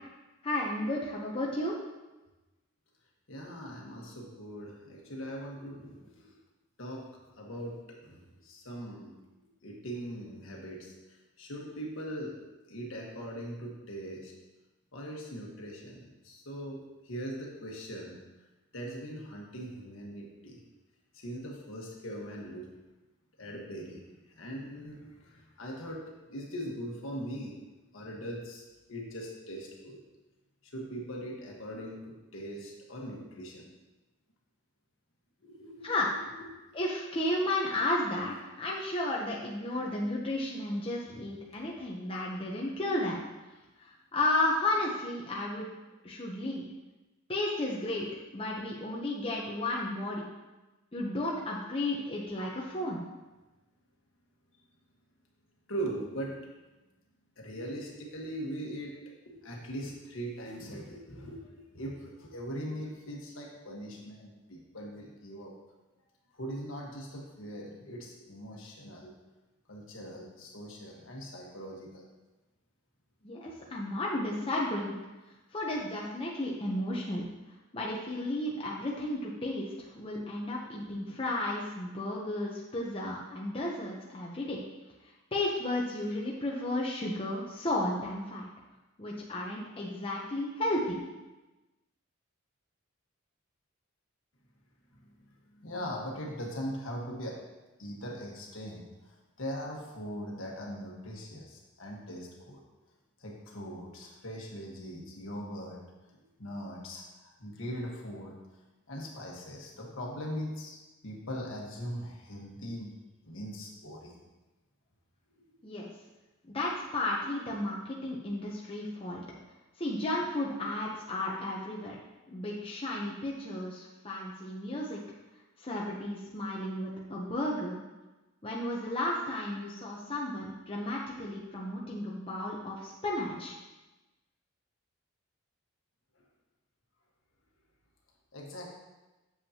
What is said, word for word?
Hi, I'm good. How about you? Yeah, I'm also good. Actually, I want to talk about some eating habits. Should people eat according to taste or its nutrition? So, here's the question that's been haunting humanity since the first caveman looked at berry. And I thought, is this good for me or does it just taste good? Should people eat according to taste or nutrition? Huh. If caveman asked that, I'm sure they ignored the nutrition and just eat anything that didn't kill them. Uh, honestly, I would should lead. Taste is great, but we only get one body. You don't upgrade it like a phone. True, but realistically, we eat at least three times a day. If every meal feels like punishment, people will give up. Food is not just a fuel, it's emotional, cultural, social, and psychological. Yes, I'm not disagreeing. Food is definitely emotional. But if we leave everything to taste, we'll end up eating fries, burgers, pizza, and desserts every day. Taste buds usually prefer sugar, salt, and fat, which aren't exactly healthy. Yeah, but it doesn't have to be either extreme. There are food that are nutritious and taste good, like fruits, fresh veggies, yogurt, nuts, grilled food, and spices. The problem is people assume healthy means boring. Yes, that's partly the marketing industry fault. See, junk food ads are everywhere. Big shiny pictures, fancy music, celebrities smiling with a burger. When was the last time you saw someone dramatically promoting a bowl of spinach? Exactly.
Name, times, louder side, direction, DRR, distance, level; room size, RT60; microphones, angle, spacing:
voice 1, 0.4-1.8 35.8-36.1 36.7-43.2 43.8-45.7 46.0-46.6 47.3-48.1 48.3-50.3 50.9-53.0 73.2-75.0 75.5-77.2 77.7-84.6 85.3-88.5 89.0-91.1 115.6-115.9 116.5-119.2 119.8-122.0 122.3-125.0 125.6-127.8 128.4-133.6, left 1 dB, 25° left, -3 dB, 0.7 m, -33 dB
voice 2, 3.3-6.4 6.8-7.1 7.4-9.1 9.6-12.4 12.7-14.3 14.9-18.2 18.7-20.6 21.1-22.7 23.4-24.0 24.3-27.5 27.9-28.6 28.9-30.0 30.6-33.7 35.4-36.5 41.0-41.2 55.7-56.4 57.4-58.9 59.2-65.5 66.3-69.1 69.7-72.0 95.5-97.4 97.8-98.8 99.4-102.6 103.2-105.8 106.1-108.3 108.9-110.8 111.0-112.9 113.2-114.2 138.3-138.7, equal, 65° left, -1 dB, 1.5 m, -41 dB
8.4 x 7.2 x 2.9 m, 1.1 s
head